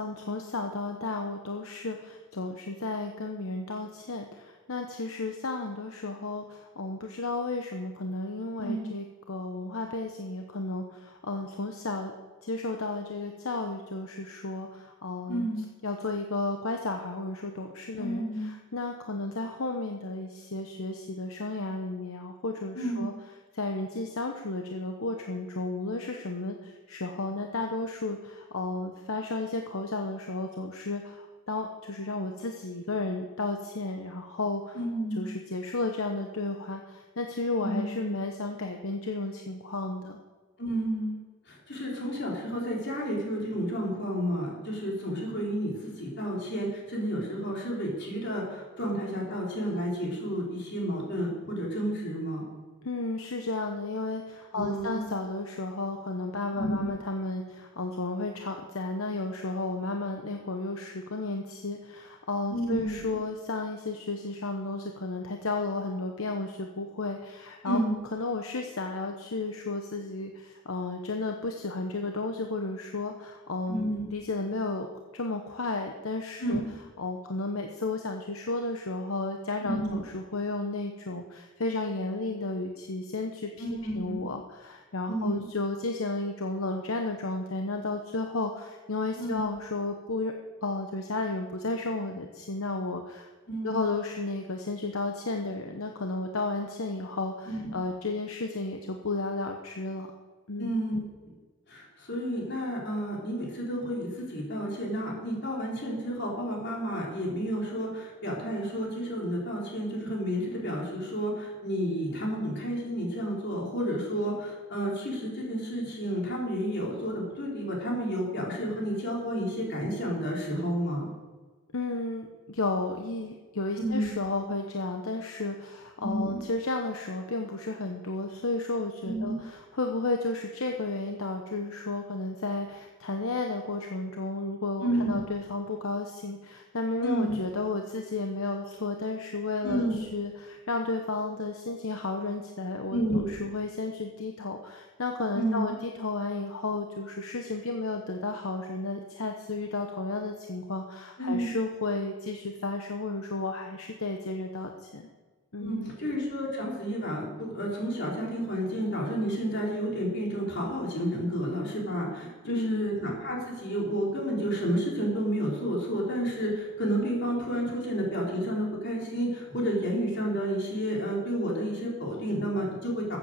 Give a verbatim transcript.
从小到大，我都是总是在跟别人道歉。那其实像很多时候，嗯，不知道为什么，可能因为嗯，这个文化背景，也可能，嗯，从小接受到的这个教育就是说，嗯，嗯，要做一个乖小孩儿或者说懂事的人。嗯，那可能在后面的一些学习的生涯里面啊，或者说嗯，在人际相处的这个过程中，无论是什么时候，那大多数，呃，发生一些口角的时候，总是当就是让我自己一个人道歉，然后就是嗯，结束了这样的对话。那其实我还是嗯，蛮想改变这种情况的。嗯，就是从小时候在家里就有这种状况嘛，就是总是会以你自己道歉，甚至有时候是委屈的状态下道歉来结束一些矛盾或者争执吗？嗯，是这样的，因为，呃，像哦，小的时候，可能爸爸妈妈嗯，他们，嗯，总是会吵架。那有时候我妈妈那会儿又是更年期，呃，所以嗯，说像一些学习上的东西，可能她教了我很多遍，我学不会。然后嗯，可能我是想要去说自己，呃，真的不喜欢这个东西，或者说，嗯，嗯，理解的没有这么快。但是，嗯，哦，可能每次我想去说的时候，家长总嗯，是会用那种非常严厉的语气先去批评嗯，我，然后嗯，就进行了一种冷战的状态。那到最后，因为希嗯，望说不让呃，就是家里人不再生我的气，那我最后嗯，都是那个先去道歉的人。那可能我道完歉以后，嗯，呃，这件事情也就不了了之了。嗯。嗯。所以那，呃，你每次都会以自己道歉，那你道完歉之后，爸爸妈妈也没有说表态说接受你的道歉，就是很明确的表示说你他们很开心你这样做，或者说，呃，其实这件事情他们也有做的不对的地方，他们有表示和你交换一些感想的时候吗？嗯，有一有一些时嗯，候会这样，但是，呃，嗯，其实这样的时候并不是很多。所以说我觉得嗯，会不会就是这个原因导致说，可能在谈恋爱的过程中，如果我看到嗯，对方不高兴，那明明我嗯，觉得我自己也没有错，但是为了嗯，去让对方的心情好转起来，我总嗯，是会先去低头。那可能像我嗯，低头完以后，就是事情并没有得到好转，那下次遇到同样的情况，还嗯。是会继续发生，或者说我还是得接着道歉。嗯。嗯，就是说长此以往，不呃，从小家庭环境导致你现在就有点变成讨好型人格了，是吧？就嗯。是哪怕自己我根本就什么事情都没有做错，但是可能对方突然出现的表情上的不开心，或者言语上的一些呃，对我的一些否定，那么就会导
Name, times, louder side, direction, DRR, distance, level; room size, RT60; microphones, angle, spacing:
voice 1, 0.0-12.1 12.4-15.5 15.8-23.1 23.5-34.8 35.2-40.2 52.8-67.8 68.1-74.9 75.1-76.6 77.0-83.6 83.9-90.3 90.6-93.3 93.6-100.1 100.5-100.7 121.7-155.1 155.5-156.0 162.4-162.9, left 2 dB, 75° left, 4 dB, 1.0 m, -33 dB
voice 2, 8.6-8.9 15.3-15.6 18.0-18.5 22.8-23.1 34.7-35.3 37.6-38.1 40.6-41.2 41.5-52.4 54.5-55.1 56.6-56.9 62.5-63.2 67.6-68.0 73.7-74.1 76.4-76.7 79.6-80.0 83.6-84.3 85.1-85.5 89.2-89.4 93.5-93.8 97.5-97.8 100.6-101.0 101.7-121.1 123.8-124.1 126.0-126.4 129.0-129.3 134.8-135.2 137.0-137.4 139.6-139.9 142.9-143.3 145.3-145.7 151.2-151.5 155.6-173.2, equal, 55° left, -2 dB, 4.4 m, -31 dB
14.5 x 8.5 x 6.7 m, 1.3 s
head